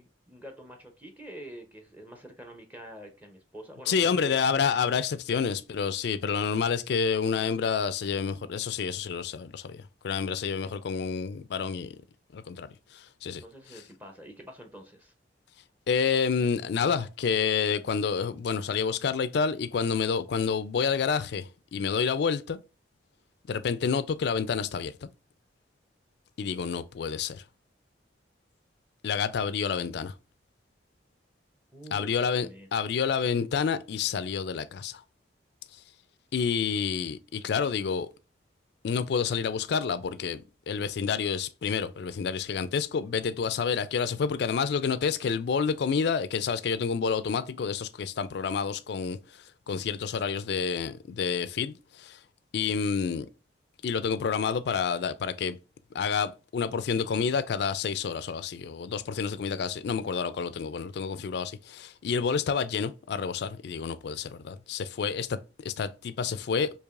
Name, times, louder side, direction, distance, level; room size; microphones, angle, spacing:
voice 1, 0.0-4.4 5.3-5.6 10.1-10.7 13.3-15.1 31.7-32.1 32.4-32.7, equal, 10° right, 0.6 m, -46 dB
voice 2, 3.9-12.0 12.3-13.4 15.9-22.6 23.5-25.1 26.4-27.4 29.0-30.1 31.9-35.0 36.3-38.1 38.8-49.2 49.7-52.2 52.5-53.3 53.8-55.6 55.9-66.7, left 6 dB, 60° left, 0.4 m, -29 dB
4.6 x 2.8 x 2.4 m
head